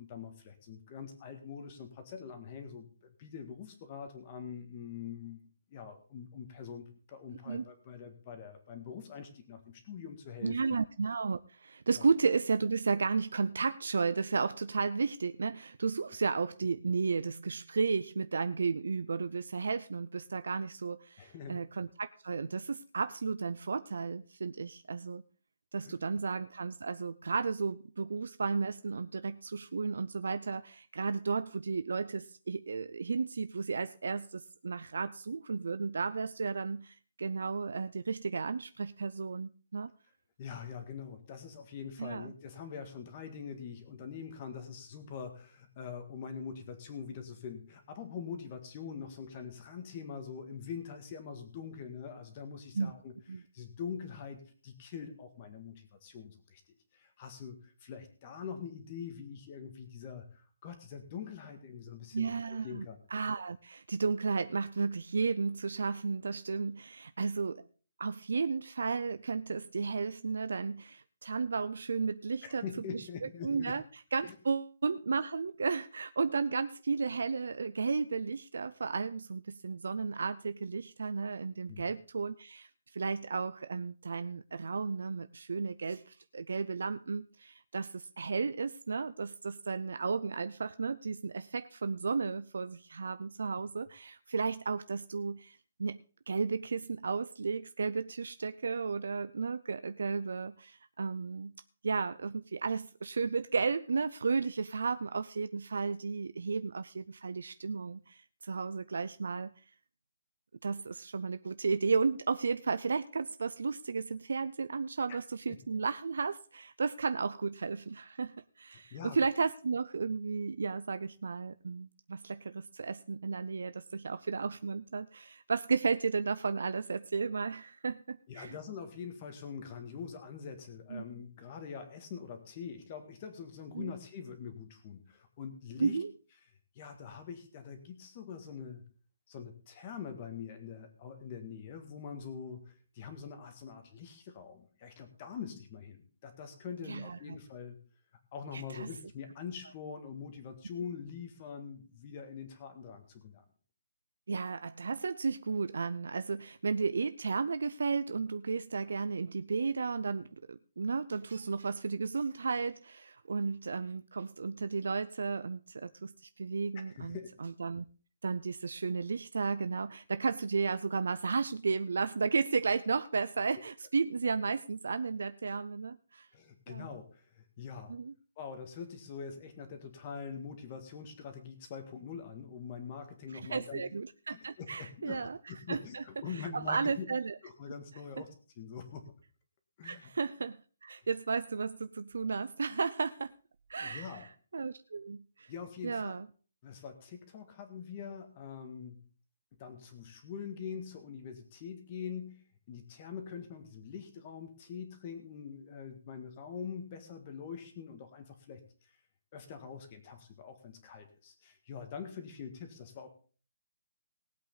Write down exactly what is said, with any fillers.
und dann mal vielleicht so ganz altmodisch so ein paar Zettel anhängen, so biete Berufsberatung an, ja, um, um Personen um bei, Mhm. bei, der, bei der, beim Berufseinstieg nach dem Studium zu Ja, helfen. genau. Das Ja. Gute ist ja, du bist ja gar nicht kontaktscheu, das ist ja auch total wichtig, ne? Du suchst ja auch die Nähe, das Gespräch mit deinem Gegenüber. Du willst ja helfen und bist da gar nicht so, äh, kontaktscheu. Und das ist absolut dein Vorteil, finde ich. Also, dass du dann sagen kannst, also grade so Berufswahlmessen und direkt zu Schulen und so weiter, grade dort, wo die Leute es hi äh, hinzieht, wo sie als Erstes nach Rat suchen würden, da wärst du ja dann genau, äh, die richtige Ansprechperson, ne? Ja, ja, genau. Das ist auf jeden Fall Ja. jetzt haben wir ja schon drei Dinge, die ich unternehmen kann. Das ist super, äh, um meine Motivation wiederzufinden. Apropos Motivation, noch so 'n kleines Randthema, so im Winter ist ja immer so dunkel, ne? Also, da muss ich sagen, Mhm. diese Dunkelheit, die killt auch meine Motivation so richtig. Hast du vielleicht da noch 'ne Idee, wie ich irgendwie dieser Gott, dieser Dunkelheit irgendwie so 'n bisschen Ja, entgehen kann? ah, die Dunkelheit macht wirklich jedem zu schaffen, das stimmt. Also, auf jeden Fall könnte es dir helfen, ne, deinen Tannenbaum schön mit Lichter zu beschmücken, ne? Ganz bunt machen, gell? Und dann ganz viele helle, äh, gelbe Lichter, vor allem so 'n bisschen sonnenartige Lichter, ne, in dem Mhm. Gelbton. Vielleicht auch, ähm, deinen Raum, ne, mit schöne gelb gelbe Lampen, dass es hell ist, ne, dass dass deine Augen einfach, ne, diesen Effekt von Sonne vor sich haben zu Hause. Vielleicht auch, dass du, ne, gelbe Kissen auslegst, gelbe Tischdecke oder, ne, ge gelbe, ähm ja, irgendwie alles schön mit Gelb, ne? Fröhliche Farben auf jeden Fall, die heben auf jeden Fall die Stimmung zu Hause gleich mal. Das ist schon mal 'ne gute Idee und auf jeden Fall vielleicht kannst du was Lustiges im Fernsehen anschauen, dass du viel zum Lachen hast. Das kann auch gut helfen. Und Ja, vielleicht hast du noch irgendwie, ja, sage ich mal, hm, was Leckeres zu essen in der Nähe, das dich auch wieder aufmuntert. Was gefällt dir denn davon alles? Erzähl mal. Ja, das sind auf jeden Fall schon grandiose Ansätze. Mhm. Ähm, grade ja Essen oder Tee. Ich glaube ich glaube, so so 'n grüner Mhm. Tee würde mir gut tun. Und Licht, Mhm. ja, da habe ich da da gibt's sogar so 'ne so 'ne Therme bei mir in der au in der Nähe, wo man so die haben so 'ne Art so 'ne Art Lichtraum. Ja, ich glaube, da müsste ich mal hin. Da das könnte auf Ja, jeden Fall auch noch ja, mal so das richtig mir Ansporn und Motivation liefern, wieder in den Tatendrang zu gelangen. Ja, ah, das hört sich gut an. Also, wenn dir eh Therme gefällt und du gehst da gerne in die Bäder und dann, äh, ne, dann tust du noch was für die Gesundheit und, ähm, kommst unter die Leute und, äh, tust dich bewegen und und dann dann dieses schöne Licht da, genau. Da kannst du dir ja sogar Massagen geben lassen, da geht's dir gleich noch besser. Das bieten sie ja meistens an in der Therme, ne? Ja. Genau. Ja. Mhm. Wow, das hört sich so jetzt echt nach der totalen Motivationsstrategie zwei Punkt null an, um mein Marketing noch mal ganz Sehr gut. Ja, um mein auf alle Marketing Fälle. noch mal ganz neu aufzuziehen, so. Jetzt weißt du, was du zu tun hast. Ja. Ja, schön. Ja, auf jeden Fall. Ja. Das war TikTok hatten wir, ähm, dann zu Schulen gehen, zur Universität gehen. In die Therme könnte ich mal mit diesem Lichtraum, Tee trinken, äh, meinen Raum besser beleuchten und auch einfach vielleicht öfter rausgehen tagsüber, auch wenn's kalt ist. Ja, danke für die vielen Tipps. Das war auch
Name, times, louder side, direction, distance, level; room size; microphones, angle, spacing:
voice 1, 0.0-5.5 5.7-10.6 12.0-12.1 21.2-21.6 25.8-25.9 40.4-63.0 72.4-73.7 74.2-74.3 81.7-81.8 115.1-115.2 118.9-119.2 128.3-136.0 136.8-138.8 139.3-147.8 148.3-153.4 166.9-167.3 176.3-178.0 178.4-183.8 184.3-187.1 187.4-188.3 188.6-189.1 189.8-190.0 193.8-194.2 195.5-196.1 196.6-199.0 199.6-208.6 209.3-213.1, left 7 dB, 25° left, 1.7 m, -44 dB
voice 2, 10.4-25.2 25.7-39.9 42.0-42.3 52.8-52.9 53.3-53.4 62.1-62.9 63.1-67.6 68.0-72.6 72.9-96.0 96.3-101.5 101.8-109.6 110.6-128.5 130.9-131.0 133.7-133.9 135.8-136.1 146.9-147.4 148.5-148.9 154.3-167.9 168.2-176.3 176.7-176.9 177.9-178.1 183.3-187.4 189.8-193.3 193.7-195.5 195.8-196.3, right 4 dB, 75° right, 0.5 m, -33 dB
18.5 x 8.2 x 3.9 m
hypercardioid pair, 175°, 0 cm